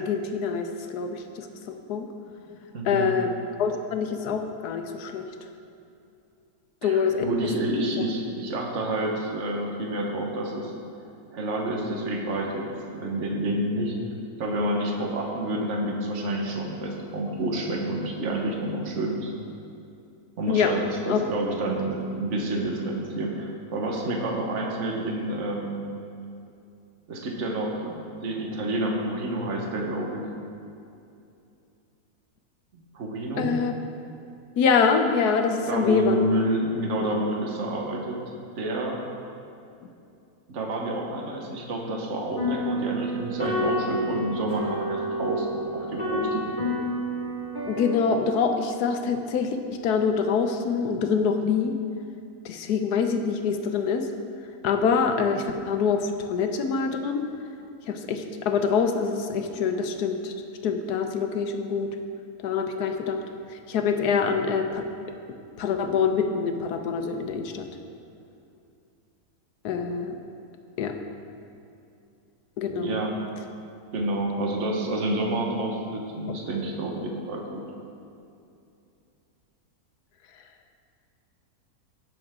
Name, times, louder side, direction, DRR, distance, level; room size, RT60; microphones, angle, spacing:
voice 1, 0.0-2.1 2.8-3.3 3.6-5.3 6.8-7.3 7.7-8.0 20.5-20.7 21.1-21.2 33.4-33.7 34.6-36.2 47.7-51.8 52.4-54.1 54.6-57.2 57.9-60.3 60.6-61.9 62.4-63.2 63.5-64.9 65.6-67.7 69.6-70.2 70.8-70.9 72.6-73.0, left 6 dB, 90° left, 6 dB, 1.3 m, -25 dB
voice 2, 2.7-3.1 6.8-10.7 11.3-12.7 12.9-13.9 14.4-19.3 20.4-25.9 27.1-30.3 32.7-33.6 35.7-38.2 38.5-39.0 40.5-46.7 72.8-73.1 73.9-77.6, right 1 dB, 50° right, 0 dB, 1.5 m, -29 dB
sound 1, 42.1-48.7, left 1 dB, 30° left, 2.4 m, -30 dB
17.0 x 6.8 x 3.7 m, 2.6 s
omnidirectional pair, 1.6 m